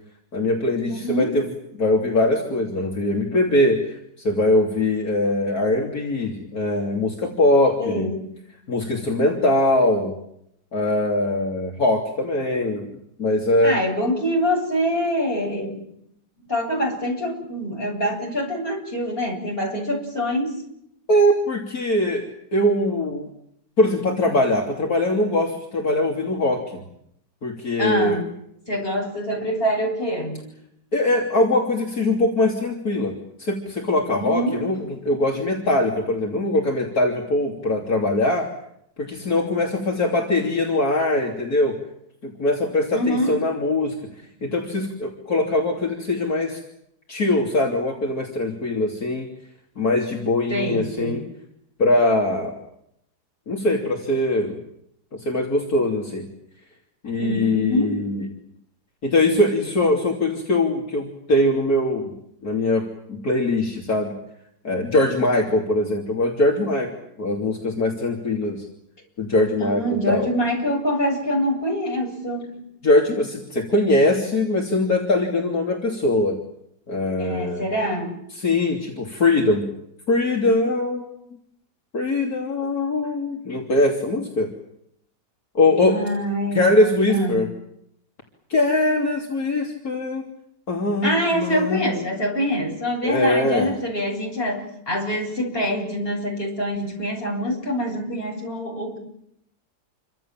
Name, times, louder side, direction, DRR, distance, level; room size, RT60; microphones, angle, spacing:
voice 1, 0.3-1.4 1.8-8.1 8.7-10.1 10.7-12.9 13.2-13.8 21.1-23.3 23.8-26.8 27.4-28.2 30.9-33.1 33.4-34.8 35.0-38.5 39.0-41.8 42.2-43.9 44.4-46.6 47.1-49.3 49.8-51.2 51.8-52.5 53.5-54.6 55.1-56.3 57.0-58.2 59.0-62.1 62.4-64.1 64.6-66.9 67.2-68.7 69.2-70.3 72.8-76.4 76.9-77.7 78.3-79.7 80.1-81.1 81.9-84.5 85.6-86.0 86.6-87.5 88.5-90.2 90.7-91.9 93.0-93.7, left 2 dB, 55° left, -1 dB, 3.6 m, -21 dB
voice 2, 0.9-1.3 7.8-8.3 13.6-15.8 16.4-20.5 27.8-28.2 28.7-30.4 34.2-34.6 42.9-43.4 50.5-51.2 57.2-57.9 69.6-72.6 77.2-78.1 85.8-86.7 87.1-87.4 91.0-99.0, equal, 30° left, 1 dB, 8.0 m, -25 dB
28.5 x 25.5 x 7.5 m, 0.76 s
omnidirectional pair, 1.9 m